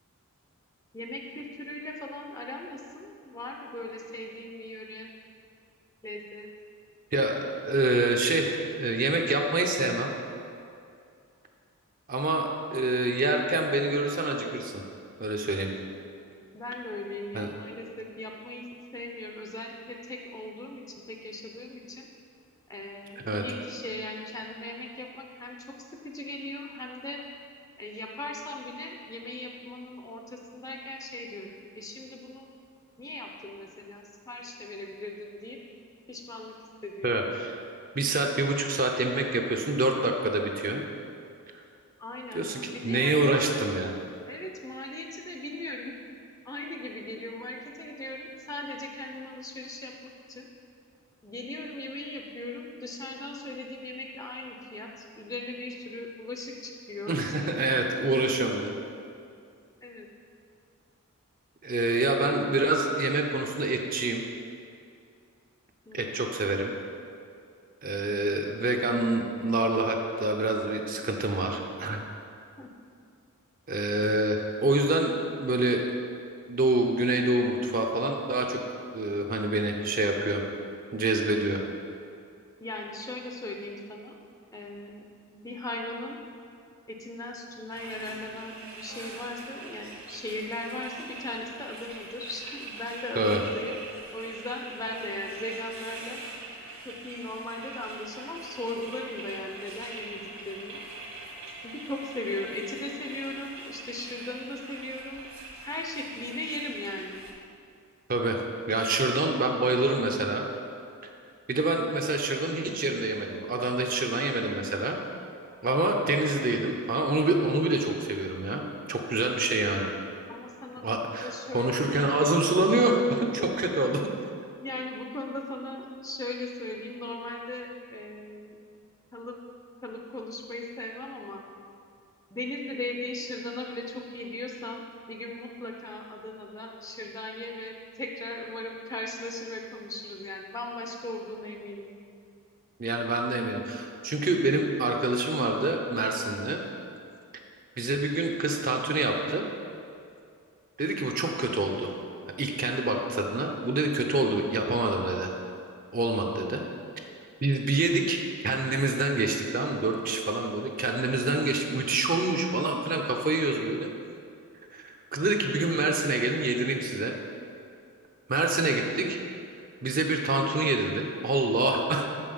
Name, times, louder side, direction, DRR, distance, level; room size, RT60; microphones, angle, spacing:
voice 1, 0.9-5.1 6.0-6.5 16.5-18.7 18.9-22.1 22.7-25.8 26.0-27.2 27.8-32.5 33.0-35.6 36.1-36.6 36.8-37.2 42.0-43.6 44.3-46.0 46.5-50.5 51.2-57.5 57.9-58.7 59.8-60.1 65.9-66.2 72.6-72.7 82.6-84.1 84.5-85.0 85.3-86.2 86.9-93.8 94.1-96.2 96.8-100.8 101.6-105.3 105.6-107.2 120.3-122.3 123.2-123.5 124.6-128.6 129.1-129.4 129.8-131.4 132.3-141.9, left 2 dB, 15° left, 1 dB, 0.6 m, -38 dB
voice 2, 7.1-10.1 12.1-14.8 15.2-15.7 17.3-17.5 23.2-23.4 37.0-37.6 37.9-40.9 42.3-43.9 57.1-58.7 61.6-64.2 65.9-66.7 67.8-72.0 73.7-75.8 76.5-78.6 78.9-80.4 80.9-81.6 93.2-93.4 108.1-108.4 108.7-110.4 111.5-115.0 115.6-119.9 120.8-122.9 123.4-124.0 142.8-146.6 147.8-149.5 150.8-152.0 152.4-155.3 155.9-156.6 157.4-163.9 164.7-167.2 168.3-169.2 169.8-172.1, right 2 dB, 40° right, 3 dB, 0.7 m, -27 dB
sound 1, 87.7-107.3, right 3 dB, 70° right, 1.7 m, -43 dB
5.9 x 5.6 x 6.9 m, 2.4 s
head